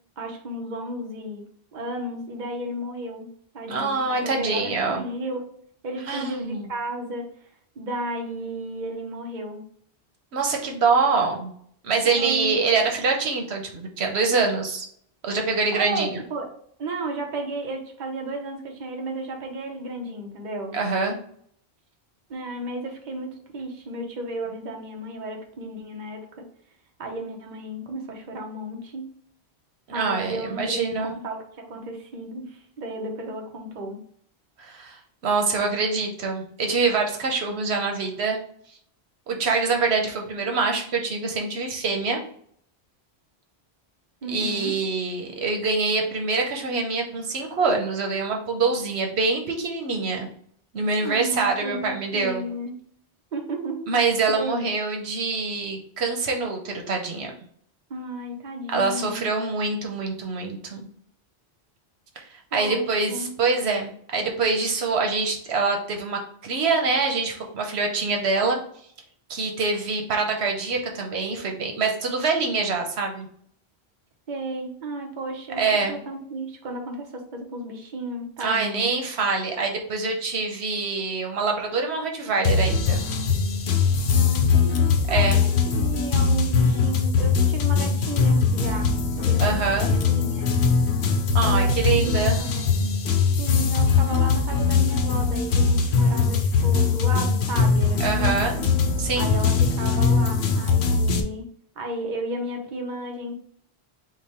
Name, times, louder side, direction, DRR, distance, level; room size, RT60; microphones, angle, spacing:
voice 1, 0.2-1.4 1.7-3.3 3.5-5.5 5.8-7.3 7.8-9.6 12.0-12.6 15.7-16.5 16.8-20.8 22.3-26.2 27.0-29.1 29.9-34.0 44.2-44.7 51.0-52.8 53.3-53.9 54.3-54.7 57.9-59.3 62.5-63.3 74.3-78.9 84.1-90.5 91.4-92.9 93.4-98.6 99.1-101.5 101.8-103.3, right 1 dB, 50° right, 2 dB, 1.0 m, -33 dB
voice 2, 3.7-5.0 6.1-6.7 10.3-11.5 11.8-14.8 15.2-16.2 20.7-21.2 29.9-31.1 34.6-38.4 39.3-42.2 44.2-50.3 50.7-52.4 53.9-57.3 58.7-60.9 62.2-62.3 62.5-68.6 69.3-73.3 75.6-76.0 78.4-83.0 85.1-85.4 89.4-90.0 91.3-92.4 98.0-98.6 99.0-99.3, right 4 dB, 85° right, 2 dB, 1.1 m, -25 dB
sound 1, 82.4-101.2, left 5 dB, 85° left, 0.9 m, -21 dB
5.1 x 2.2 x 4.2 m, 0.62 s
omnidirectional pair, 1.1 m